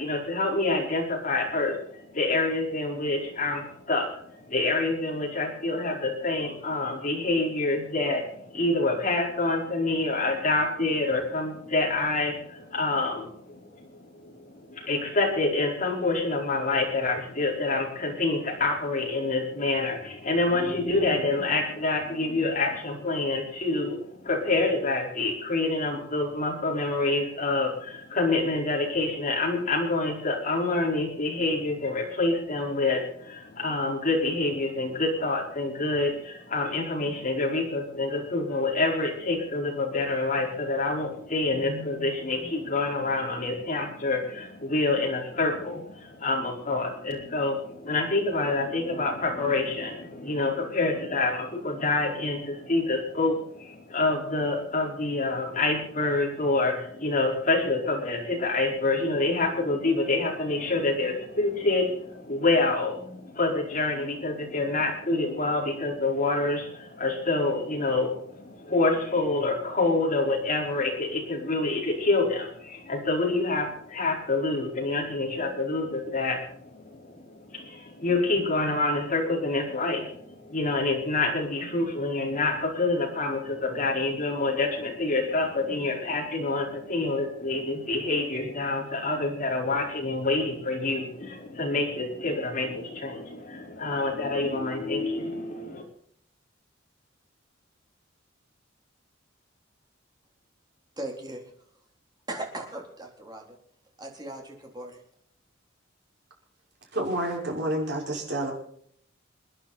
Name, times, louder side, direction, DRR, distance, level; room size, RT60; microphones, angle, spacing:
voice 1, 0.0-95.8, left 2 dB, 40° left, -1 dB, 4.9 m, -27 dB
voice 2, 101.0-101.4 102.3-103.4 104.0-105.0, right 1 dB, 20° right, 1 dB, 3.9 m, -38 dB
voice 3, 106.9-108.5, right 1 dB, 60° right, 0 dB, 5.5 m, -29 dB
27.5 x 10.5 x 4.3 m, 0.64 s
head